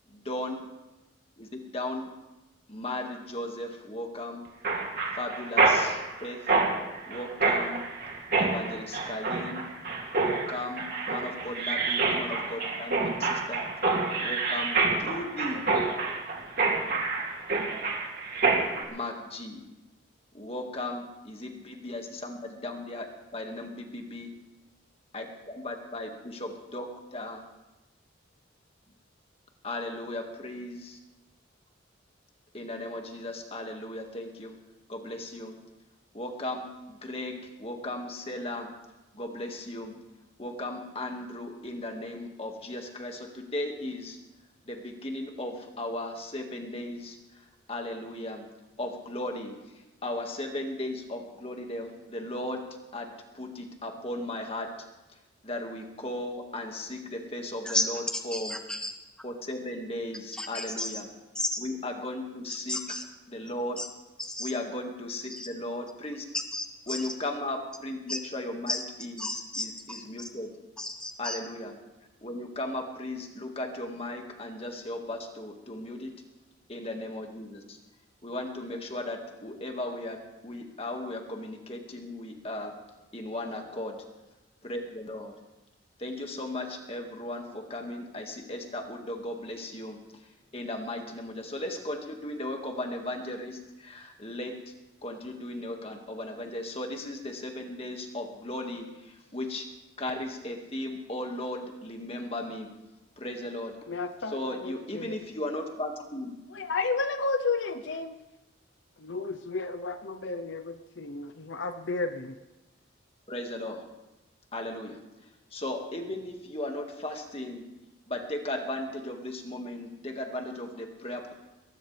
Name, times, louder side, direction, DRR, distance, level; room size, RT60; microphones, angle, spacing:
voice 1, 0.1-0.7 1.4-2.1 2.7-4.4 5.1-6.4 7.1-7.8 8.4-9.7 10.2-13.7 14.2-15.7 18.9-19.7 20.3-24.3 25.1-25.3 25.5-27.4 29.6-31.0 32.5-34.6 34.9-35.6 36.1-38.7 39.1-39.9 40.4-44.2 44.7-47.2 47.7-48.5 48.8-49.6 50.0-54.7 55.4-58.5 59.2-61.1 61.6-62.8 63.3-63.8 64.4-66.2 66.9-70.6 71.2-71.8 72.2-76.2 76.7-77.8 78.2-82.7 83.1-84.0 84.6-85.3 86.0-90.0 90.5-94.6 95.0-99.7 100.0-102.7 103.2-103.8 104.3-106.3 113.3-113.8 114.5-115.0 115.5-117.7 118.1-121.3, left 1 dB, 30° left, 3 dB, 2.0 m, -36 dB
Mechanisms, 4.6-18.8, right 3 dB, 50° right, 2.7 m, -27 dB
voice 2, 58.3-58.9 60.3-61.0 61.3-61.6 62.5-63.0 63.8-63.9 64.2-64.5 65.3-65.5 66.3-67.1 68.1-68.2 68.7-68.8 69.2-70.3 70.8-71.4, left 1 dB, 5° left, 3 dB, 1.5 m, -33 dB
voice 3, 103.9-105.2 106.5-108.2 109.0-112.4, left 3 dB, 70° left, 9 dB, 0.8 m, -32 dB
21.0 x 19.0 x 3.4 m, 1.0 s
head